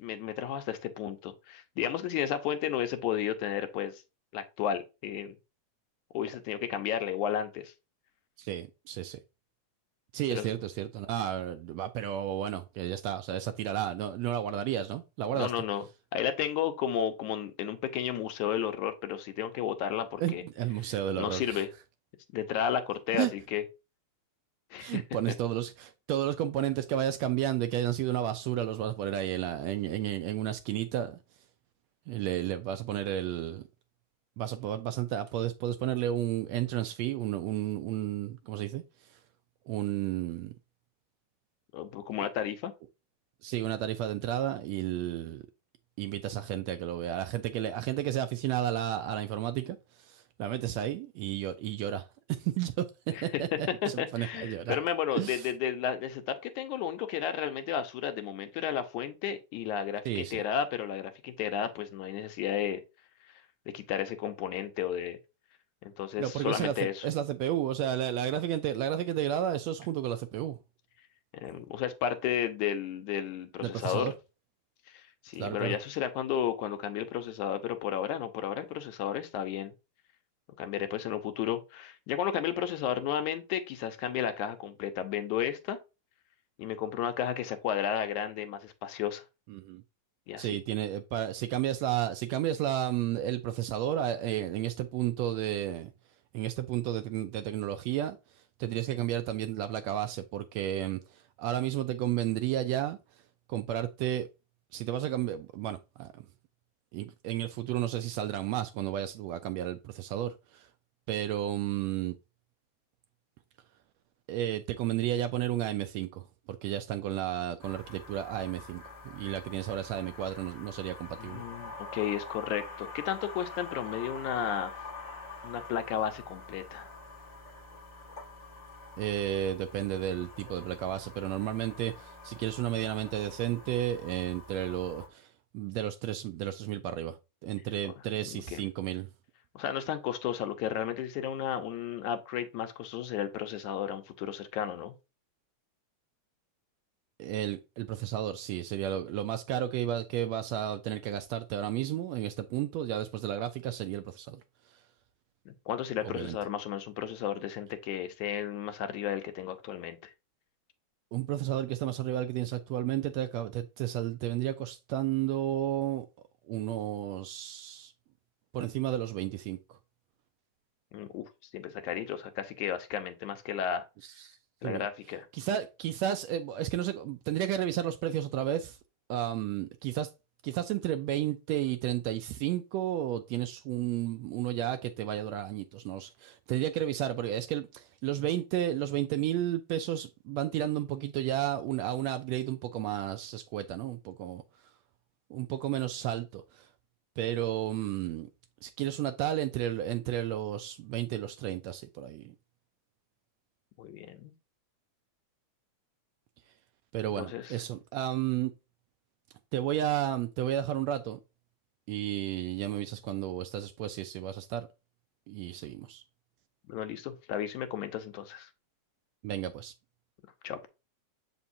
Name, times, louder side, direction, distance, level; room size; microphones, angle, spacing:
voice 1, 0.0-4.0 4.3-5.4 6.1-7.7 10.3-10.5 15.3-15.8 16.1-20.4 21.2-21.7 22.3-23.6 24.7-25.0 41.7-42.7 53.1-53.2 53.8-62.8 63.7-65.2 65.8-67.1 71.3-74.1 75.2-79.7 80.6-85.8 86.6-89.2 90.3-90.6 121.2-124.8 125.4-126.9 138.3-138.6 139.6-144.9 155.5-160.0 170.9-171.2 171.5-173.8 174.6-175.3 203.8-204.3 207.2-207.5 216.7-218.5 220.4-220.7, left 9 dB, 85° left, 2.3 m, -33 dB
voice 2, 8.4-9.2 10.1-15.5 20.2-21.6 23.1-23.3 24.8-31.2 32.1-33.6 34.4-38.8 39.1-39.2 39.7-40.5 43.4-45.4 46.0-52.8 53.2-54.8 55.1-55.5 60.0-60.4 66.2-70.6 73.6-74.1 75.4-75.7 89.5-89.8 90.4-95.9 96.3-98.2 98.6-103.0 103.5-104.3 104.7-106.3 106.9-110.7 111.1-112.2 114.3-121.4 129.0-135.3 135.5-139.1 147.2-154.4 156.0-156.4 161.1-166.1 166.5-167.9 168.5-169.8 174.0-174.4 174.6-174.8 175.3-178.8 179.1-180.1 180.4-194.4 195.3-196.7 197.2-198.3 198.6-202.3 206.9-208.5 209.5-211.2 211.9-214.7 215.3-216.0 219.2-219.7, right 12 dB, 80° right, 1.6 m, -32 dB
sound 1, 117.6-135.1, left 3 dB, 55° left, 0.4 m, -46 dB
7.1 x 5.2 x 2.6 m
omnidirectional pair, 3.4 m